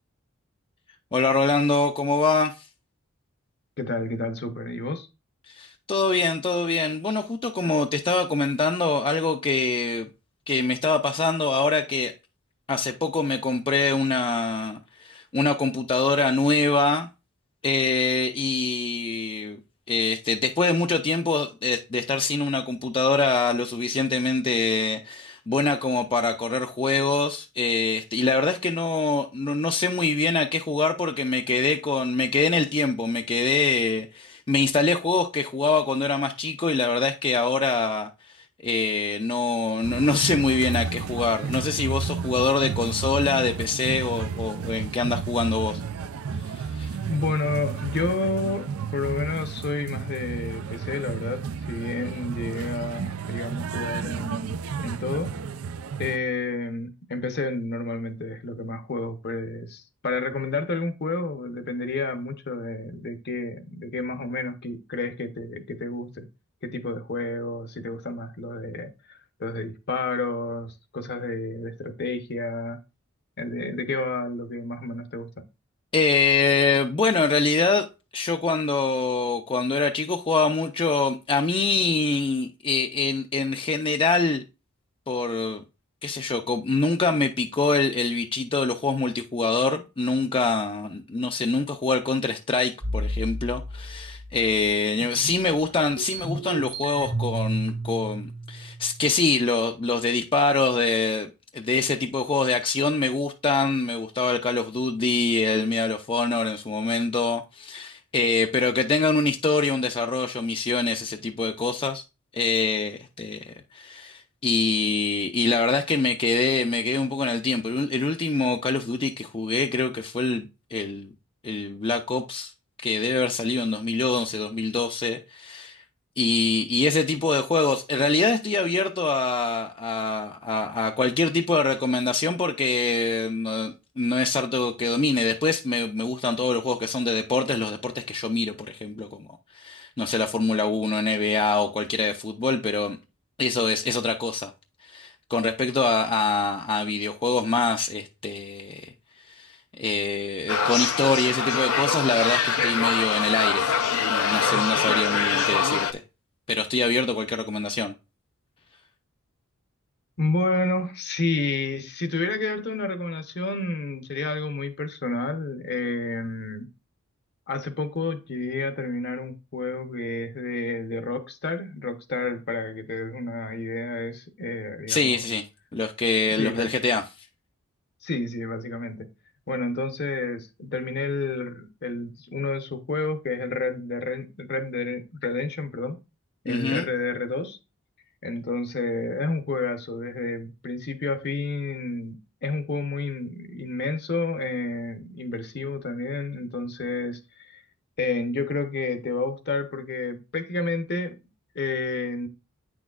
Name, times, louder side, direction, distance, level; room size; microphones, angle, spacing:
voice 1, 1.1-2.7 5.5-10.1 10.5-12.1 12.7-17.1 17.6-19.6 19.9-38.1 38.6-45.8 46.3-47.0 75.9-77.8 78.1-84.4 85.1-85.6 86.0-112.0 112.3-121.1 121.4-122.5 122.8-125.8 126.2-139.2 139.5-143.0 143.4-144.5 144.8-148.9 149.3-153.7 154.1-156.0 156.5-157.9 174.9-175.4 175.7-177.0 186.5-186.9, left 4 dB, 25° left, 0.4 m, -24 dB
voice 2, 3.8-5.1 47.0-55.3 56.0-66.3 66.6-72.8 73.4-75.4 95.0-95.3 160.2-166.7 167.5-175.3 176.3-176.7 178.0-179.1 179.5-186.0 186.4-187.6 188.2-197.6 198.0-201.2 201.5-202.3, left 3 dB, 50° left, 0.8 m, -30 dB
sound 1, 39.8-56.2, right 6 dB, 90° right, 0.5 m, -32 dB
sound 2, 92.8-94.7 95.2-95.3 95.6-99.1, right 2 dB, 65° right, 1.7 m, -31 dB
sound 3, 150.5-155.9, left 7 dB, 90° left, 0.6 m, -24 dB
8.9 x 6.2 x 2.4 m
head